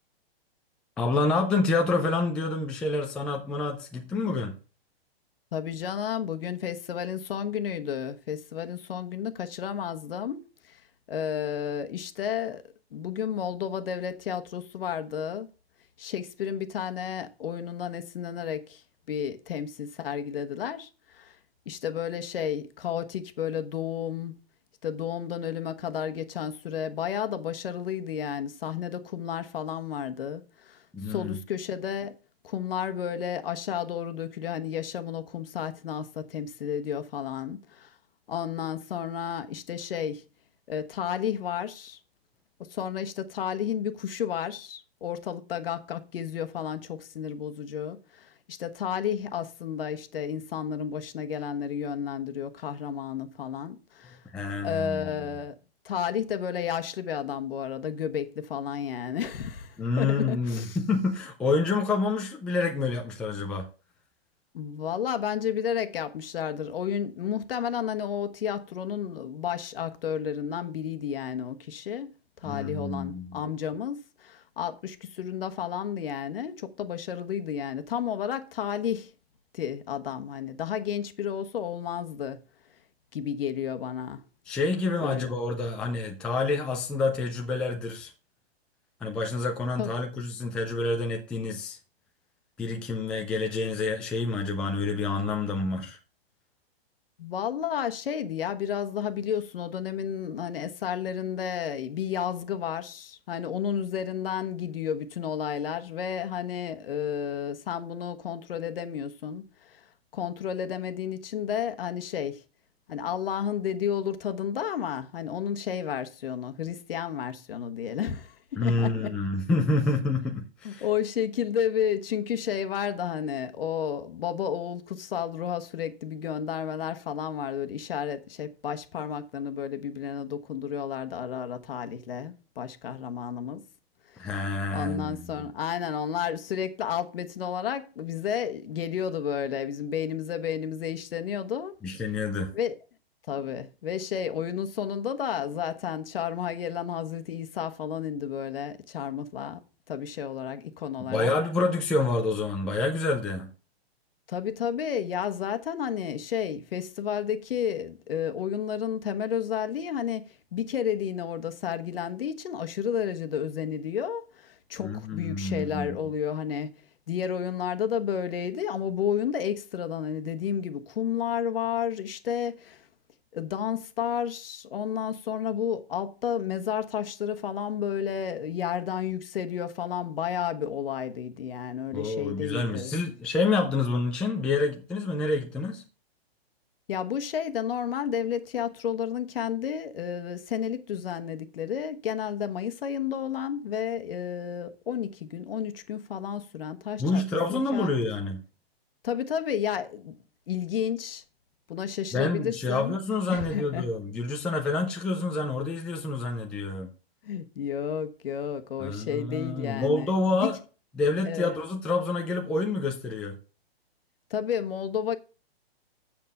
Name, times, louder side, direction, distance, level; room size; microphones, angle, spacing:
voice 1, 1.0-4.5 30.9-31.4 54.3-55.3 59.8-63.7 72.4-73.4 84.5-88.1 89.0-91.8 92.6-96.0 118.6-120.8 134.2-135.5 141.8-142.5 151.1-153.5 164.8-166.0 181.9-185.8 197.0-198.4 202.1-206.9 208.8-210.6 211.0-213.4, left 3 dB, 5° left, 0.4 m, -28 dB
voice 2, 5.5-10.4 10.7-10.8 11.1-12.6 12.9-15.5 16.0-18.8 19.1-21.4 21.7-24.4 24.8-32.2 32.4-37.9 38.3-40.2 40.7-42.0 42.7-54.2 54.6-55.5 55.8-60.8 64.5-79.1 79.5-82.4 83.1-84.2 85.0-85.3 89.8-89.9 97.2-109.8 110.1-112.4 112.9-119.1 120.6-133.6 134.1-134.3 134.7-141.7 142.5-142.7 143.3-149.6 149.9-151.3 154.3-166.7 167.1-172.9 173.3-182.9 186.9-197.2 197.5-197.9 199.0-200.1 200.5-201.2 201.7-202.9 203.3-203.9 207.2-210.1 210.3-210.5 211.2-211.5 214.3-215.2, left 9 dB, 60° left, 1.2 m, -32 dB
7.3 x 7.1 x 5.4 m
hypercardioid pair, 140°, 31 cm